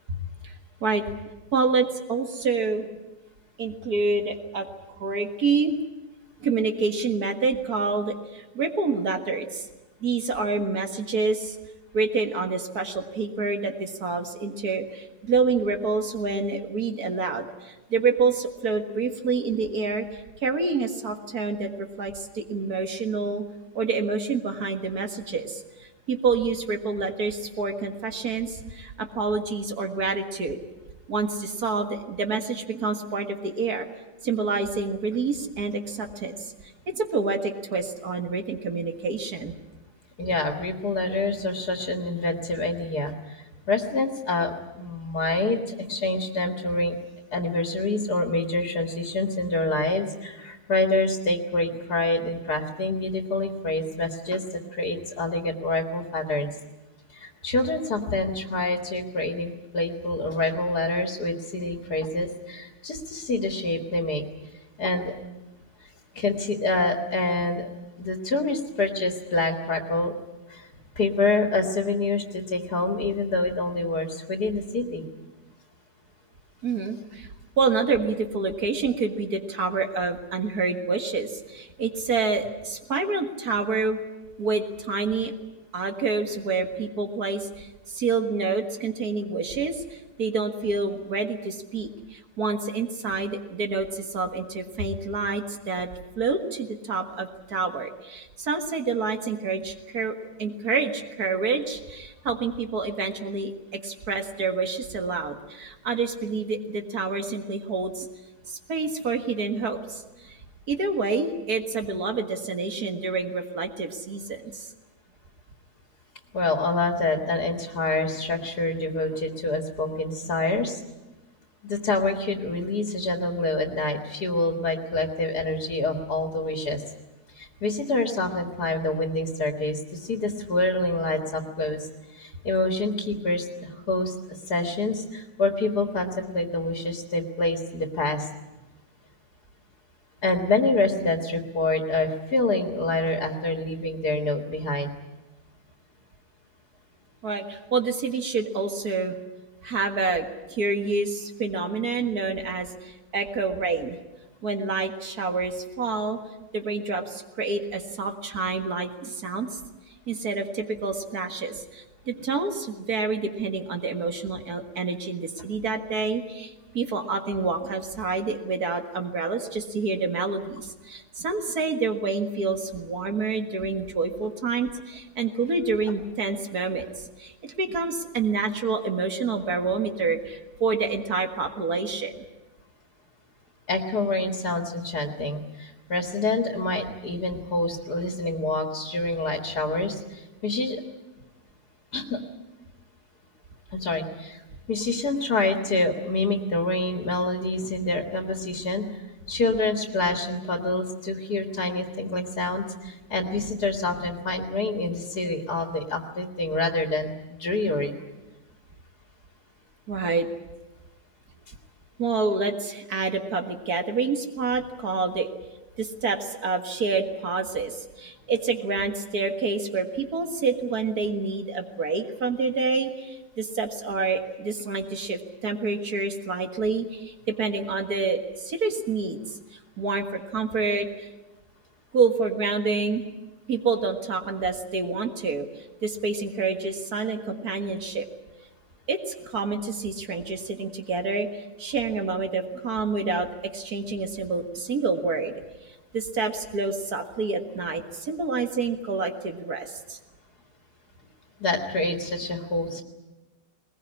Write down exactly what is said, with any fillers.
Right. Well, let's also include a quirky communication method called ripple letters. These are messages written on a special paper that dissolves into glowing ripples when read aloud. The ripples float briefly in the air, carrying a soft tone that reflects the emotional or the emotion behind the messages. People use ripple letters for confessions, apologies, or gratitude. Once dissolved, the message becomes part of the air, symbolizing release and acceptance. It's a poetic twist on written communication. Yeah, ripple letters are such an inventive idea. Residents uh, might exchange them during anniversaries or major transitions in their lives. Writers take great pride in crafting beautifully phrased messages that creates elegant ripple patterns. Children often try to create playful ripple letters with silly phrases just to see the shape they make. And conti- uh, and the tourists purchase blank ripple paper as souvenirs to take home, even though it only works within the city. Mhm. Well, another beautiful location could be the Tower of Unheard Wishes. It's a spiral tower with tiny alcoves where people place sealed notes containing wishes they don't feel ready to speak. Once inside, the notes dissolve into faint lights that float to the top of the tower. Some say the lights encourage, cour- encourage courage, helping people eventually express their wishes aloud. Others believe it- the tower simply holds space for hidden hopes. Either way, it's a beloved destination during reflective seasons. Well, I love that an entire structure devoted to unspoken desires. The tower could release a gentle glow at night, fueled by collective energy of all the wishes. Visitors often climb the winding staircase to see the swirling lights up close. Emotion keepers host sessions where people contemplate the wishes they've placed in the past, and many residents report uh, feeling lighter after leaving their note behind. Right. Well, the city should also have a curious phenomenon known as echo rain. When light showers fall, the raindrops create a soft chime like sounds instead of typical splashes. The tones vary depending on the emotional el- energy in the city that day. People often walk outside without umbrellas just to hear the melodies. Some say the rain feels warmer during joyful times and cooler during tense moments. It becomes a natural emotional barometer for the entire population. Echo rain sounds enchanting. Residents might even host listening walks during light showers. Musi- I'm sorry. Musicians try to mimic the rain melodies in their composition. Children splash in puddles to hear tiny tinkling sounds, and visitors often find rain in the city oddly uplifting rather than dreary. Right. Well, let's add a public gathering spot called the, the Steps of Shared Pauses. It's a grand staircase where people sit when they need a break from their day. The steps are designed to shift temperature slightly depending on the sitter's needs. Warm for comfort, cool for grounding. People don't talk unless they want to. This space encourages silent companionship. It's common to see strangers sitting together, sharing a moment of calm without exchanging a single, single word. The steps glow softly at night, symbolizing collective rest. That creates such a wholesome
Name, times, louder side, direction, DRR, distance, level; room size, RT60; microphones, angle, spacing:
voice 1, 1.5-2.9 3.6-4.7 5.0-5.8 6.4-9.7 10.0-11.6 11.9-23.4 23.8-30.6 31.1-33.9 34.2-36.5 36.9-39.5 76.6-77.3 77.6-84.0 84.4-85.3 85.7-95.9 96.2-108.1 108.5-110.4 110.7-114.7 147.2-149.1 149.6-154.0 154.4-156.2 156.5-159.6 160.1-182.1 209.9-210.3 212.0-215.3 215.8-229.2 229.5-231.1 231.9-233.0 233.5-238.1 238.9-245.3 245.9-250.0, right 4 dB, 55° right, 6 dB, 2.2 m, -27 dB
voice 2, 40.2-47.0 47.3-56.5 57.1-64.2 64.8-65.2 66.1-67.7 68.0-70.1 70.5-70.7 71.0-75.0 116.3-120.8 121.6-126.8 127.4-138.3 140.2-144.9 183.7-190.8 191.9-192.2 193.7-194.4 194.7-199.0 199.3-207.9 211.5-211.6 251.4-252.8, left 2 dB, 60° left, 5 dB, 2.2 m, -27 dB
20.5 x 20.5 x 9.8 m, 1.1 s
omnidirectional pair, 1.9 m